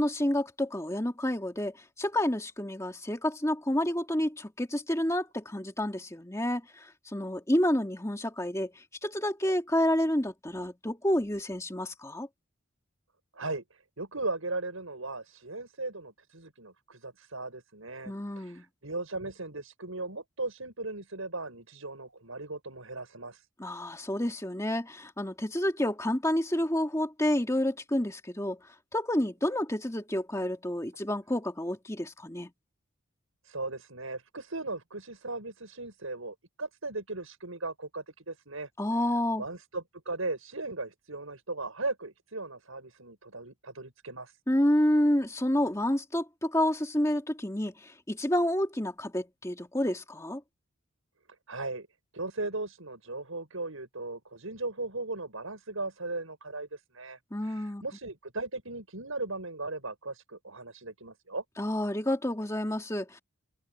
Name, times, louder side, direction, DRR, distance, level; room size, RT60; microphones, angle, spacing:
voice 1, 0.0-8.7 9.0-12.3 18.1-18.6 23.6-28.6 28.9-32.5 38.8-39.4 44.5-47.7 48.1-50.4 57.3-57.8 61.6-63.2, left 1 dB, 15° left, 2.3 m, -29 dB
voice 2, 13.3-23.5 33.4-39.1 39.4-44.4 51.3-51.9 52.1-61.4, right 2 dB, 80° right, 6.5 m, -37 dB
open air
head